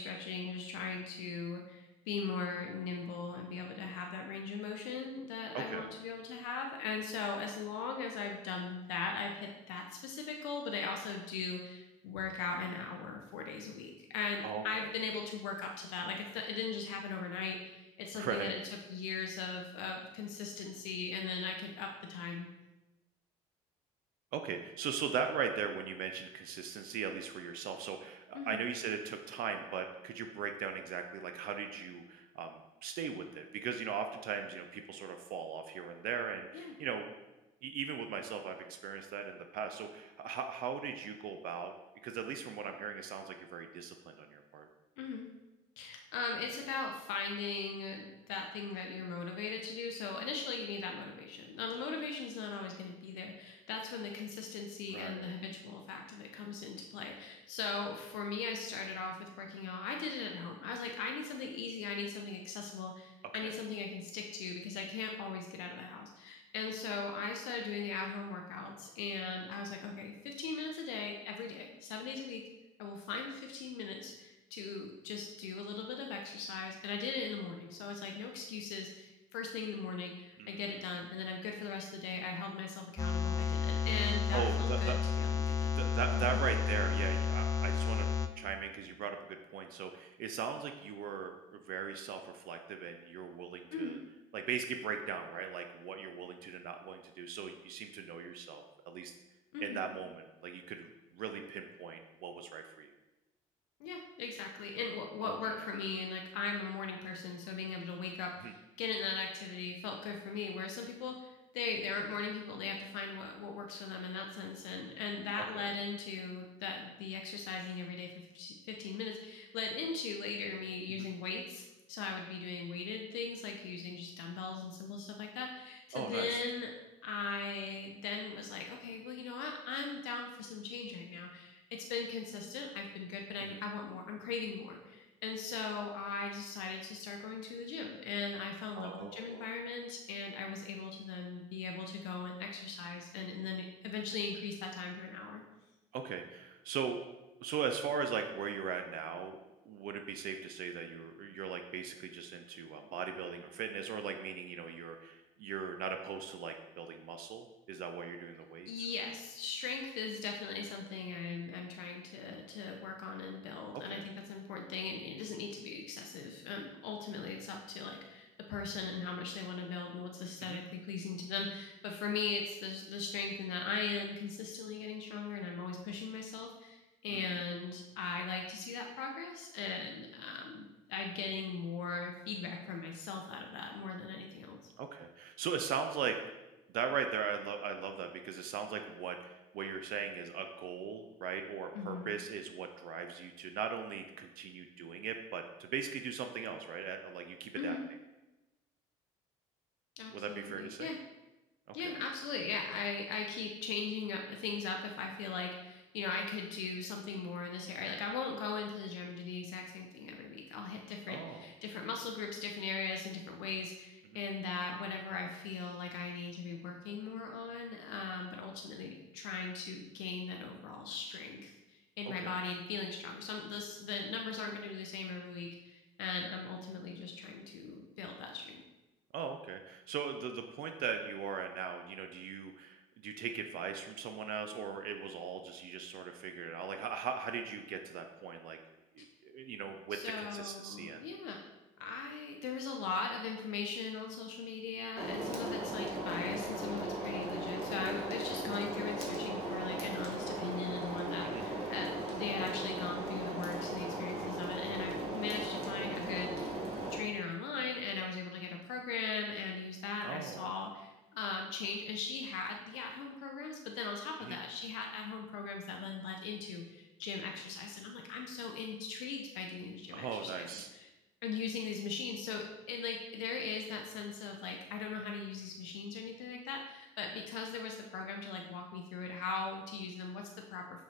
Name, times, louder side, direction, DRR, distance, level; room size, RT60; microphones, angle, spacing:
voice 1, 0.0-18.6 18.9-22.5 28.3-28.6 36.5-36.7 45.0-45.3 45.8-72.4 72.8-86.4 93.7-94.0 99.5-99.8 103.8-126.7 127.0-145.4 158.7-184.6 191.7-192.1 197.5-197.8 200.0-201.0 201.7-228.6 239.0-239.1 239.9-241.4 241.8-256.6 256.9-270.9 271.2-280.8, left 5 dB, 75° left, 3 dB, 0.4 m, -40 dB
voice 2, 5.5-5.9 14.4-14.9 18.1-18.5 24.3-37.1 37.6-41.7 42.0-44.7 54.9-55.3 63.3-63.6 80.4-80.8 84.3-85.0 85.7-88.1 88.4-94.0 94.3-99.1 99.6-102.9 105.2-105.7 108.4-108.5 115.5-115.7 121.0-121.1 125.9-126.4 133.5-133.6 138.8-139.5 145.9-147.0 147.4-149.4 149.7-158.8 163.7-164.1 170.4-170.6 177.1-177.3 184.8-186.2 186.7-197.8 200.1-200.9 201.7-202.0 211.1-211.5 214.1-214.2 222.2-222.4 229.1-238.6 239.0-241.0 245.2-245.4 251.2-251.4 260.0-260.5 264.2-264.4 269.9-270.7, right 7 dB, 60° right, 7 dB, 0.4 m, -39 dB
sound 1, 83.0-88.3, left 6 dB, 20° left, 0.4 m, -32 dB
sound 2, 245.0-257.0, right 1 dB, 40° right, 1.3 m, -38 dB
6.1 x 2.6 x 3.1 m, 1.0 s
hypercardioid pair, 55°, 17 cm